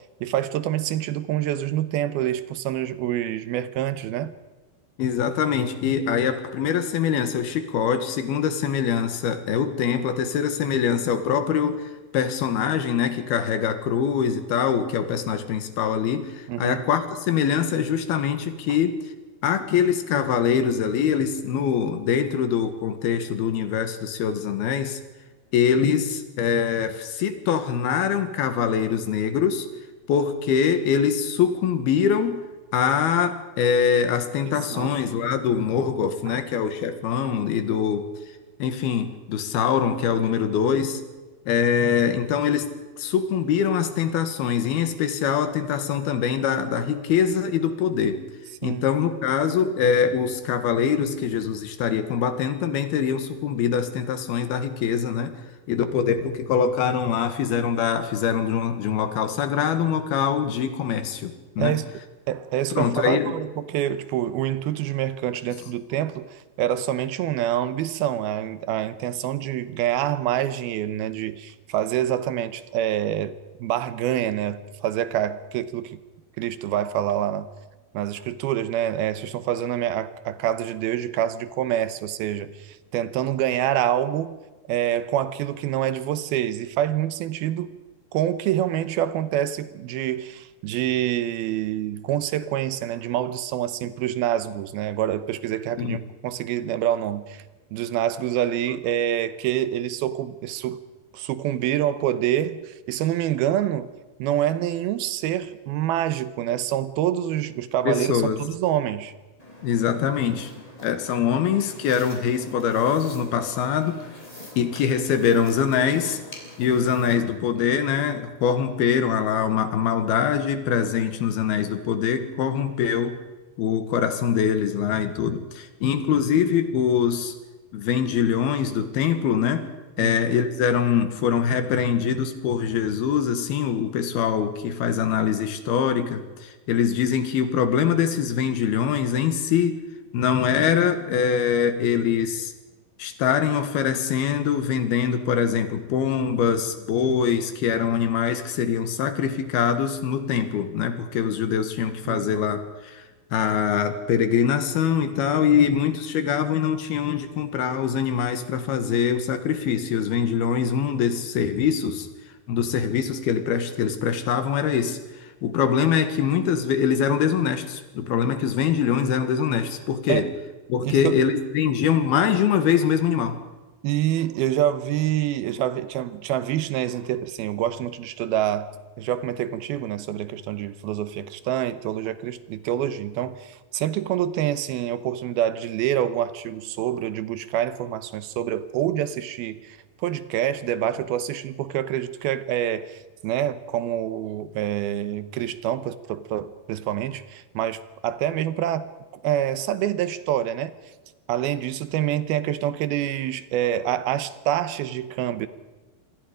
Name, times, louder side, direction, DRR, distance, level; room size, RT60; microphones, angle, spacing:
voice 1, 0.2-4.4 16.5-16.8 34.5-34.9 36.3-36.4 48.6-48.8 61.6-61.9 62.3-76.0 76.4-77.5 77.9-84.4 84.7-87.8 88.1-97.4 97.7-100.8 101.1-103.9 104.2-109.1 130.0-130.2 152.1-152.4 170.1-170.3 170.8-171.2 173.8-178.7 179.0-198.9 199.2-200.7 201.3-205.5, right 12 dB, 85° right, 14 dB, 2.8 m, -26 dB
voice 2, 5.0-11.8 12.1-19.0 19.4-25.0 25.5-29.7 30.1-32.4 32.7-38.1 38.6-41.0 41.5-42.7 43.0-48.2 48.6-55.4 55.7-61.8 62.8-63.3 95.8-96.0 107.9-108.4 109.6-110.5 110.8-114.0 114.6-116.2 116.6-123.2 123.6-127.3 127.7-129.7 130.0-139.8 140.1-142.5 143.0-153.0 153.3-162.1 162.5-165.0 165.4-170.3 170.7-173.4, left 8 dB, 80° left, 9 dB, 3.5 m, -23 dB
sound 1, 109.4-117.1, left 1 dB, 10° left, 4.6 m, -44 dB
27.5 x 23.0 x 5.1 m, 1.2 s
omnidirectional pair, 4.3 m